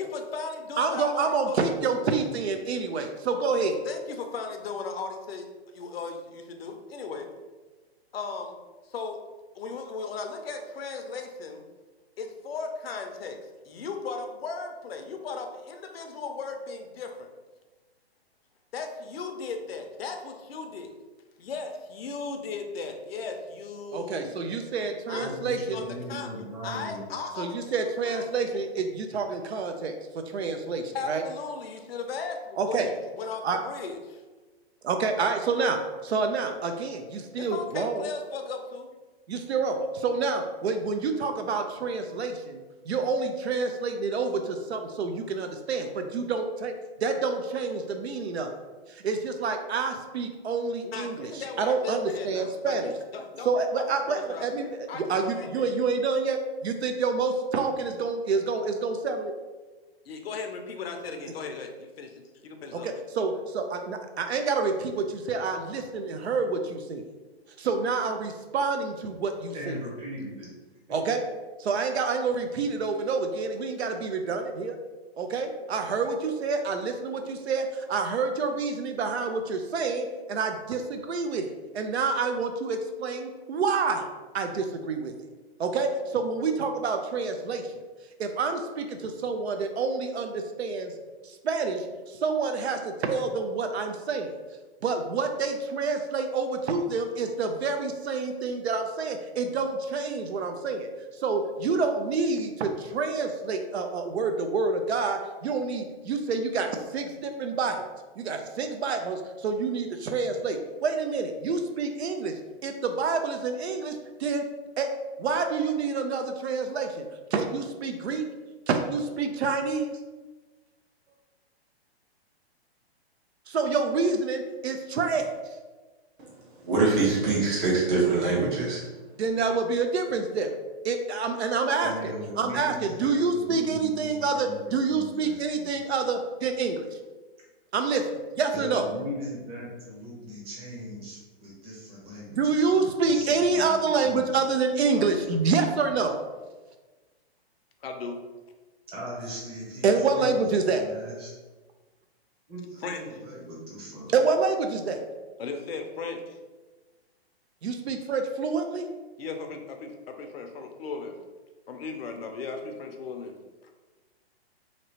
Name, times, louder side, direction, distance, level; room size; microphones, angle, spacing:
voice 1, 0.0-2.0 3.8-5.5 5.7-7.3 8.1-8.6 8.9-9.2 9.5-11.6 12.2-13.4 13.6-17.3 18.7-20.9 21.4-24.4 25.1-26.3 26.6-27.8 28.0-28.5 30.9-34.2 37.4-38.9 50.8-53.5 53.8-55.7 60.1-62.9 147.8-148.2 152.8-153.0 155.4-156.4 159.2-161.2 161.7-163.3 163.6-163.7, left 4 dB, 65° left, 0.6 m, -36 dB
voice 2, 0.8-3.7 23.9-25.8 27.4-31.2 32.6-32.9 33.4-33.6 34.8-35.8 36.0-38.1 39.3-42.6 42.9-46.7 47.0-48.5 48.9-52.9 53.4-54.7 54.9-59.3 62.7-67.1 67.6-69.8 70.9-71.2 71.6-74.8 75.2-81.5 81.7-84.1 84.3-85.1 85.6-87.7 88.2-90.9 91.2-94.3 94.8-100.9 101.2-107.8 108.2-112.3 112.6-114.4 114.8-114.9 115.2-117.0 117.3-118.2 118.7-120.0 123.5-125.3 129.2-130.5 130.8-131.9 132.4-136.9 137.7-138.1 138.4-138.8 142.3-146.2 149.8-150.8 154.1-155.0 157.6-158.9, right 4 dB, 80° right, 0.5 m, -28 dB
voice 3, 25.1-27.1 69.5-70.5 131.8-135.8 138.5-144.4 144.6-145.8 148.9-151.3 152.5-154.1, equal, 15° right, 0.8 m, -39 dB
voice 4, 126.6-128.9, right 3 dB, 50° right, 1.1 m, -23 dB
2.9 x 2.9 x 2.8 m
hypercardioid pair, 130°, 32 cm